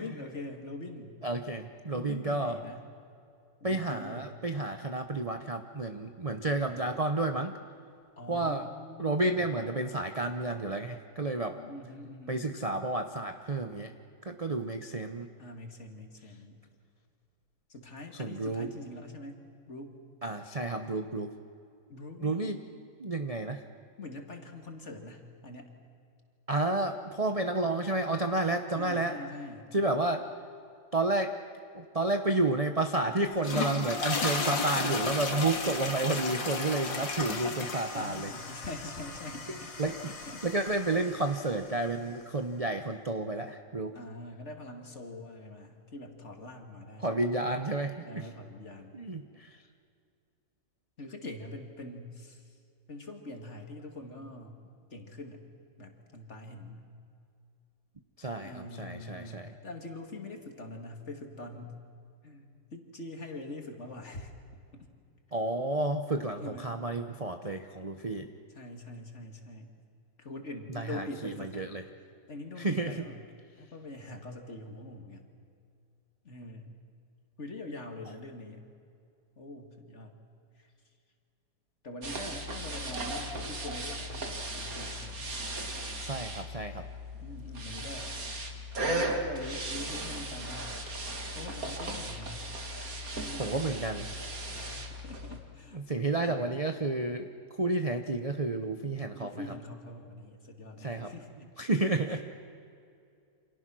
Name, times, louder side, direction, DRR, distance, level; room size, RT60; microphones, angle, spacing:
voice 1, 0.0-1.2 1.9-2.8 3.6-4.4 8.2-9.4 11.6-12.4 15.4-16.6 17.7-20.0 21.9-22.6 24.0-25.7 28.7-29.7 37.9-40.4 43.9-47.2 48.1-49.0 51.0-52.6 52.9-54.6 54.9-55.4 55.8-56.9 58.4-61.8 62.2-64.3 64.7-64.9 66.4-66.8 68.5-69.7 70.2-71.6 72.0-73.2 73.6-75.2 76.2-76.7 77.4-78.7 79.4-80.2 80.6-80.7 81.8-85.3 87.2-88.1 88.8-90.7 91.0-92.4 93.2-94.0 94.5-95.8 96.1-96.6 99.1-101.5 102.1-102.3, left 2 dB, 40° left, 4 dB, 2.6 m, -44 dB
voice 2, 1.2-2.6 3.6-7.6 8.3-8.7 9.0-11.6 12.3-13.9 14.2-15.3 18.2-18.7 20.2-21.3 22.2-22.6 23.0-23.6 26.5-29.2 29.7-30.3 30.9-31.4 31.7-38.3 39.8-40.0 40.4-44.0 47.0-48.3 48.9-49.5 58.2-59.5 65.3-68.3 70.7-71.8 72.6-73.0 86.0-86.8 93.4-94.1 95.7-97.3 97.6-99.4 100.8-101.1 101.6-102.2, right 2 dB, 30° right, 7 dB, 0.7 m, -31 dB
sound 1, 33.3-41.6, left 4 dB, 75° left, 2.9 m, -35 dB
sound 2, 82.0-95.4, right 1 dB, 50° right, 2.5 m, -37 dB
29.0 x 27.0 x 6.3 m, 2.4 s
omnidirectional pair, 2.0 m